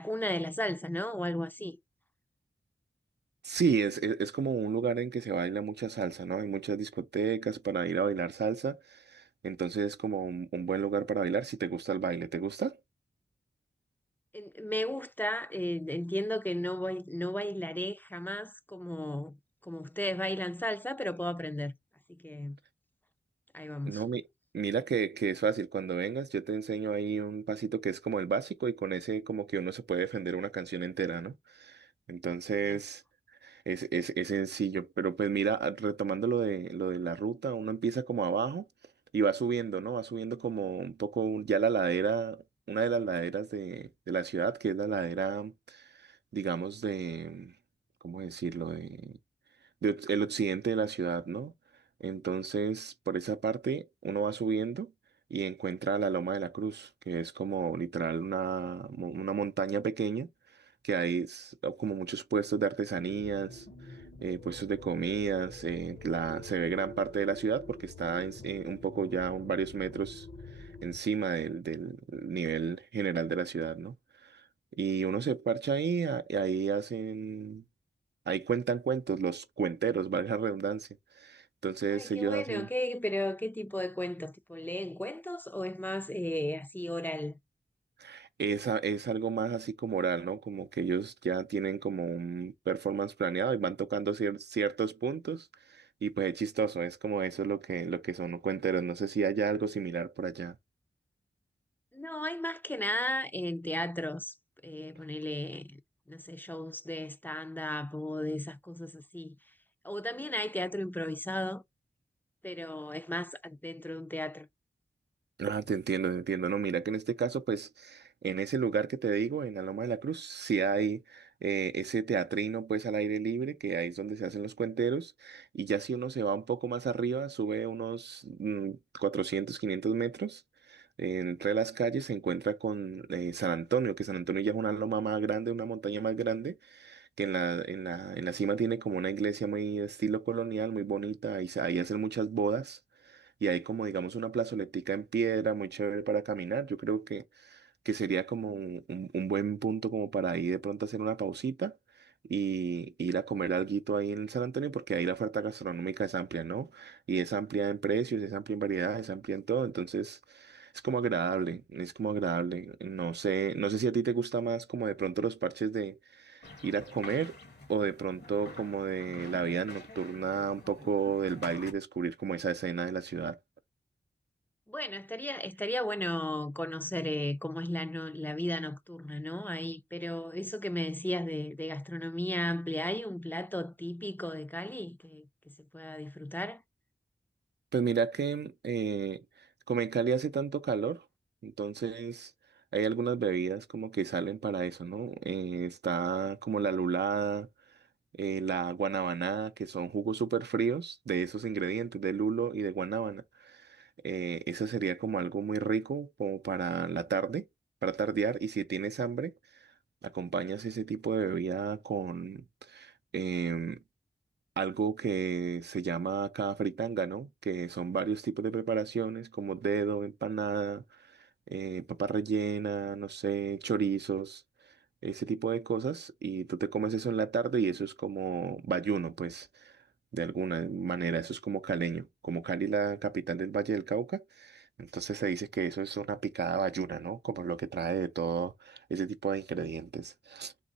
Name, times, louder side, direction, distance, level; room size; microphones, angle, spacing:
voice 1, 0.0-1.8 14.3-19.3 19.6-21.7 22.1-22.6 23.5-24.0 32.6-32.8 81.9-87.4 101.9-104.3 104.6-105.8 106.1-109.4 109.8-111.6 112.4-114.5 174.7-185.3 185.7-186.6, left 1 dB, 10° left, 0.4 m, -35 dB
voice 2, 3.4-12.8 23.9-24.2 24.5-33.0 33.4-38.6 39.1-42.4 42.7-45.8 46.3-47.5 48.0-49.1 49.8-51.5 52.0-54.9 55.3-60.3 60.8-70.3 70.6-73.9 74.3-74.4 74.8-77.6 78.3-80.9 81.2-82.7 88.0-100.6 115.4-130.4 130.7-142.8 143.1-151.7 152.3-167.4 167.7-173.4 187.7-189.2 189.7-191.0 191.4-192.3 192.7-197.5 198.2-207.5 207.8-209.3 210.0-213.8 214.6-220.8 221.5-224.4 225.0-229.7 230.1-240.5, right 6 dB, 75° right, 0.4 m, -32 dB
sound 1, 63.0-71.0, left 3 dB, 50° left, 0.8 m, -47 dB
sound 2, 166.4-171.7, left 3 dB, 70° left, 1.4 m, -48 dB
3.7 x 3.0 x 3.9 m
wide cardioid pair, 60°, 18 cm